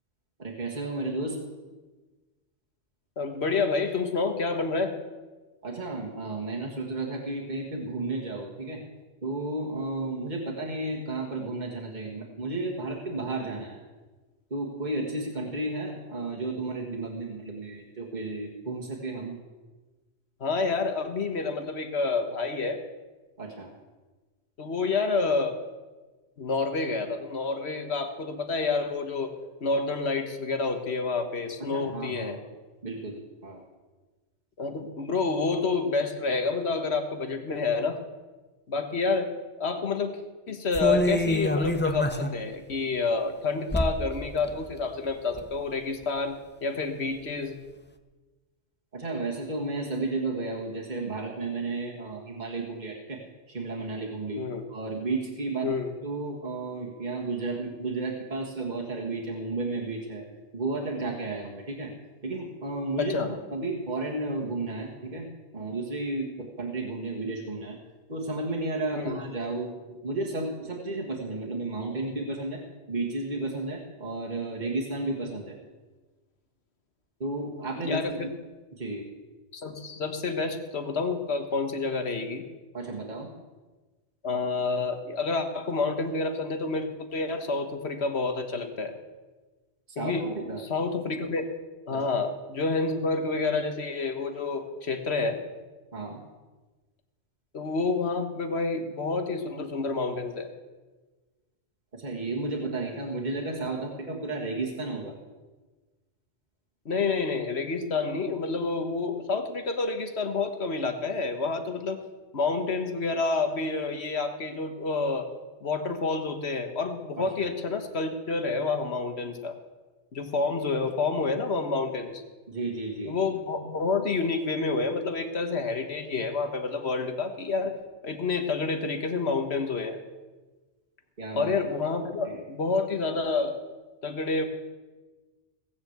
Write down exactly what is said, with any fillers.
अरे कैसे हो मेरे दोस्त। अब बढ़िया भाई, तुम सुनाओ क्या बन रहा है। अच्छा, अ, मैं ना सोच रहा था कि कहीं पे घूमने जाओ, ठीक है। तो अ, मुझे पता नहीं है कहाँ पर घूमना जाना चाहिए। म- मुझे भारत के बाहर जाना है। तो कोई अच्छी सी कंट्री है अ, जो तुम्हारे दिमाग में मतलब में जो कोई घूम सके हम। हाँ यार, अभी मेरा मतलब एक अ, भाई है। अच्छा। तो वो यार अ, नॉर्वे गया था। तो नॉर्वे का आपको तो पता है यार, वो जो नॉर्दर्न लाइट्स वगैरह होती है वहाँ पे अच्छा, स्नो हाँ होती है। हाँ, बिल्कुल हाँ। हाँ तो ब्रो वो तो बेस्ट रहेगा, मतलब अगर आपके बजट में है ना। बाकी यार, आपको मतलब किस अ, कैसी सॉरी, अभी मतलब तो जगह अपना सी- पसंद है कि अ, ठंड का, गर्मी का, तो उस हिसाब से मैं बता सकता हूँ, रेगिस्तान या फिर बीचेस। अच्छा, वैसे तो मैं सभी जगह गया हूँ। जैसे भारत में मैंने अ, हिमालय घूम लिया, ठीक है। शिमला मनाली घूम ली। हम्म। और बीच की बात हम्म। करें तो अ, यहाँ गुजरात गुजरात के पास बहुत सारे बीच है, मुंबई में बीच है। गोवा तक जाके आया हूँ मैं, ठीक है। लेकिन अ, मुझे अच्छा। अभी फॉरेन घूमना है, ठीक है। अ, दूसरी कंट्री घूमनी है, विदेश घूमना है। तो समझ में नहीं आ रहा हम्म। कहाँ जाऊँ। मुझे सब सब चीज़ें पसंद है, मतलब मैं माउंटेन भी पसंद है, बीचेस भी पसंद है, और अ, रेगिस्तान भी पसंद है। तो आपने यार बता। फिर जी। सब सबसे बेस्ट तो बताऊँ क- कौन सी जगह रहेगी। अच्छा, बताओ। अ, अगर आपको माउंटेन्स वगैरह पसंद है तो मेरे को तो यार साउथ अफ्रीका बहुत अच्छा लगता है। साउथ क्योंकि अफ्रीका। साउथ अफ्रीका में, अच्छा। हाँ, जोहान्सबर्ग वगैरह जैसे ये वो जो क्षेत्र है, हाँ। तो वो वहाँ पे भाई बहुत ही सुंदर सुंदर माउंटेन्स है। अच्छा, ये मुझे पता नहीं था, मुझे लगा साउथ अफ्रीका पूरा रेगिस्तान होगा। नहीं नहीं नहीं, रेगिस्तान नहीं, मतलब वो साउथ अफ्रीका तो रेगिस्तान बहुत कम इलाका है वहाँ तो, मतलब माउंटेन्स वगैरह भी, ये आपके जो वाटरफॉल्स होते हैं, और बहुत ही अच्छा। अच्छा ना स्कल्पचर है वहाँ माउंटेन्स का। जो फॉर्म्स हुए फॉर्म हुए हैं ना माउंटेन्स, जी जी जी। तो वो बहु- बहुत ही यूनिक वे में हुए हैं। मतलब एक तरह से हेरिटेज ही है वहाँ पे, मतलब वर्ल्ड का, कि यार इतने तगड़े तरीके से माउंटेन्स हुए हैं। क्या और बात यार वहाँ पे ना है। बहुत ही ज्यादा तगड़े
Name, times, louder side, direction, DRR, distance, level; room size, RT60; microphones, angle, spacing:
voice 1, 0.4-1.4 5.6-8.8 9.2-13.8 14.5-19.4 23.4-23.7 31.7-32.4 32.8-33.6 48.9-53.2 53.5-54.4 54.7-55.7 56.0-60.2 60.5-61.9 62.2-65.3 65.5-67.8 68.1-72.6 72.9-75.6 77.2-78.2 78.8-79.0 82.7-83.3 89.9-90.6 91.9-92.1 95.9-96.2 101.9-105.1 117.2-117.5 122.5-123.2 131.2-131.5 132.3-132.4, right 2 dB, 40° right, -2 dB, 2.0 m, -33 dB
voice 2, 3.2-4.9 20.4-22.8 24.6-25.5 26.4-29.3 29.6-32.4 34.6-38.0 38.7-39.3 39.6-40.2 40.5-46.3 46.6-47.6 54.4-54.6 55.6-55.9 63.0-63.3 68.9-69.2 77.8-78.3 79.5-82.4 84.2-88.9 90.0-90.3 90.6-91.5 91.9-95.4 97.5-100.5 106.8-112.0 112.3-115.3 115.6-119.6 120.1-122.2 123.0-127.7 128.0-130.0 131.4-133.6 134.0-134.4, left 4 dB, 65° left, 7 dB, 1.6 m, -28 dB
sound 1, 40.7-42.4 42.7-42.8 43.7-44.1 44.4-44.5 45.0-45.6 46.0-46.1, left 1 dB, 10° left, 0.6 m, -26 dB
18.0 x 7.4 x 8.0 m, 1.3 s
omnidirectional pair, 1.2 m